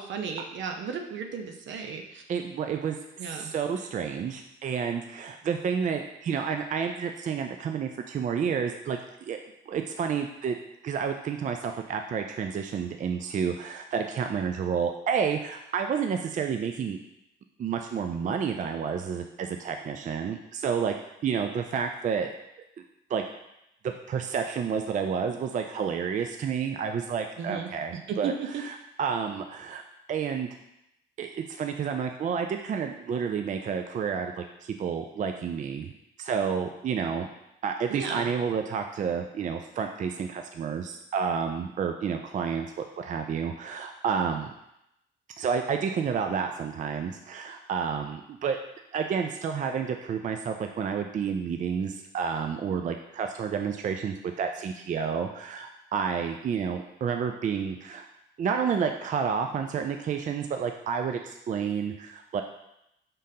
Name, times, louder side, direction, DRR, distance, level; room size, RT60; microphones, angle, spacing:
voice 1, 0.0-2.2 3.2-3.5 27.4-27.7 28.1-28.6 37.9-38.3, right 6 dB, 70° right, 4 dB, 0.7 m, -34 dB
voice 2, 2.3-3.0 3.3-9.0 9.3-10.6 10.8-17.0 17.6-20.9 21.2-22.3 23.1-23.2 23.8-29.8 30.1-30.5 31.2-35.9 36.2-37.3 37.6-44.5 45.4-48.6 48.9-58.1 58.4-62.4, right 6 dB, 40° right, 5 dB, 0.4 m, -30 dB
5.2 x 3.6 x 2.8 m, 0.83 s
cardioid pair, 90°, 20 cm